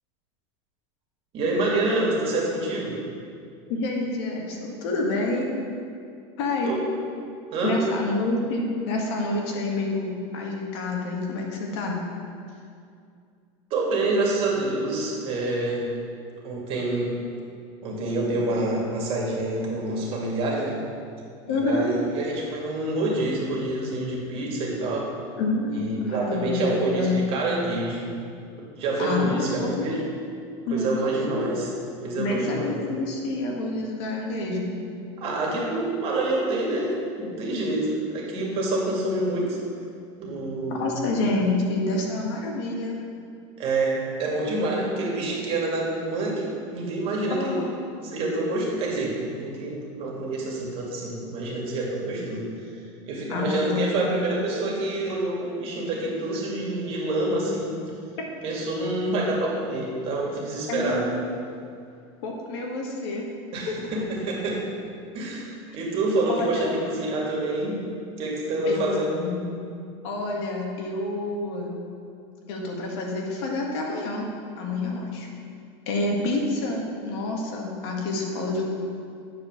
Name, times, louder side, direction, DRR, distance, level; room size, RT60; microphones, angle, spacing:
voice 1, 1.3-3.0 6.6-6.8 7.5-7.8 13.7-15.9 16.4-17.1 17.8-20.8 21.5-25.1 25.7-28.1 28.6-30.0 30.7-31.7 32.0-32.8 35.2-39.6 40.2-40.9 43.6-47.7 48.0-52.7 53.1-57.8 58.4-61.1 63.5-64.7 65.1-67.8 68.2-69.2, right 2 dB, 40° right, -3 dB, 2.2 m, -27 dB
voice 2, 3.7-5.5 6.4-6.7 7.6-12.0 21.5-21.9 25.4-27.1 29.0-29.8 30.7-31.6 32.2-34.8 40.7-43.0 47.3-47.7 53.3-54.4 60.7-61.0 62.2-63.2 63.7-63.8 66.3-66.7 68.6-69.6 70.0-71.8 72.5-74.3 74.6-75.3 75.9-78.6, left 2 dB, 70° left, -1 dB, 1.9 m, -28 dB
9.4 x 4.7 x 6.6 m, 2.4 s
supercardioid pair, 145°, 14 cm